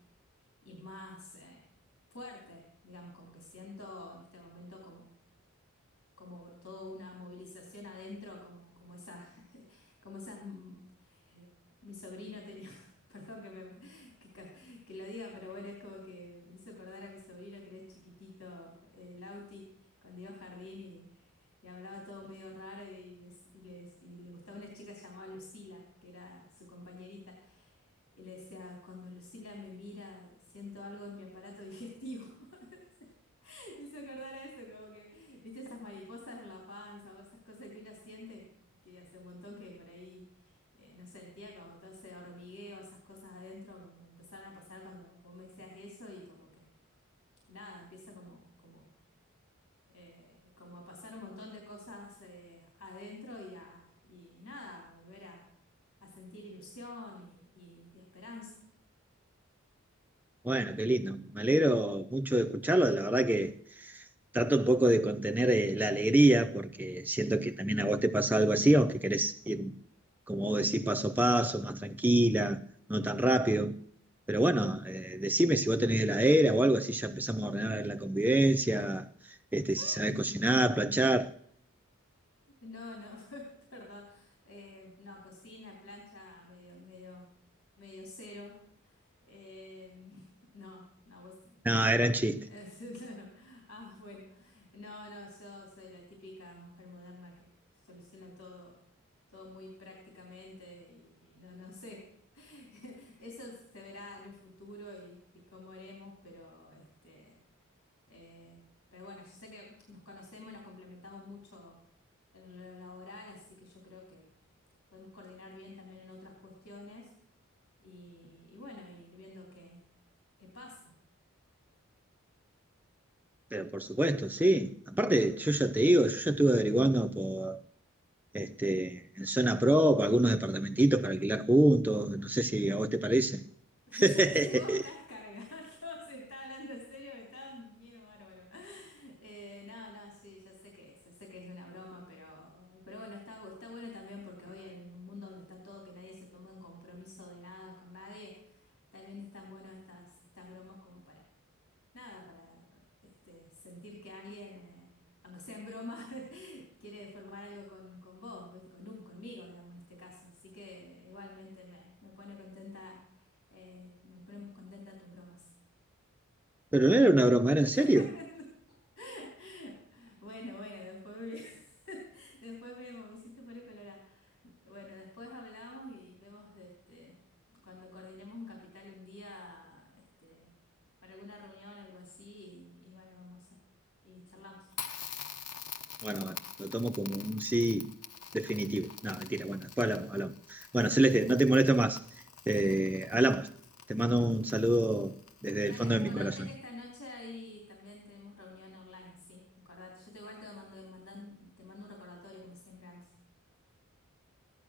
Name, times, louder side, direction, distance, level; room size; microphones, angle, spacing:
voice 1, 0.6-1.6 2.1-5.0 6.2-11.5 11.8-19.7 20.0-21.3 21.6-27.8 28.2-33.1 33.4-38.5 38.8-46.7 47.5-48.9 49.9-55.5 56.0-58.6 79.8-80.0 82.6-87.3 87.8-88.6 89.2-90.3 90.5-91.4 92.0-97.5 97.8-98.7 99.3-102.1 102.3-107.4 108.1-108.6 108.9-111.8 112.3-114.2 114.9-117.1 117.8-119.8 120.4-120.9 133.9-151.2 151.9-154.9 155.2-165.4 167.6-177.2 177.5-180.5 181.0-183.5 184.0-184.7 190.8-191.2 195.7-203.1, left 2 dB, 60° left, 3.2 m, -48 dB
voice 2, 60.4-64.0 64.3-69.8 70.3-72.6 72.9-73.7 74.3-79.0 79.5-81.3 91.7-92.5 123.5-127.6 128.3-133.4 134.0-134.8 166.7-168.1 186.0-187.9 188.3-192.0 192.5-193.5 193.9-195.2 195.4-196.5, right 1 dB, 10° right, 0.4 m, -27 dB
Crackle, 184.7-196.3, left 8 dB, 80° left, 1.0 m, -47 dB
14.0 x 10.5 x 6.3 m
head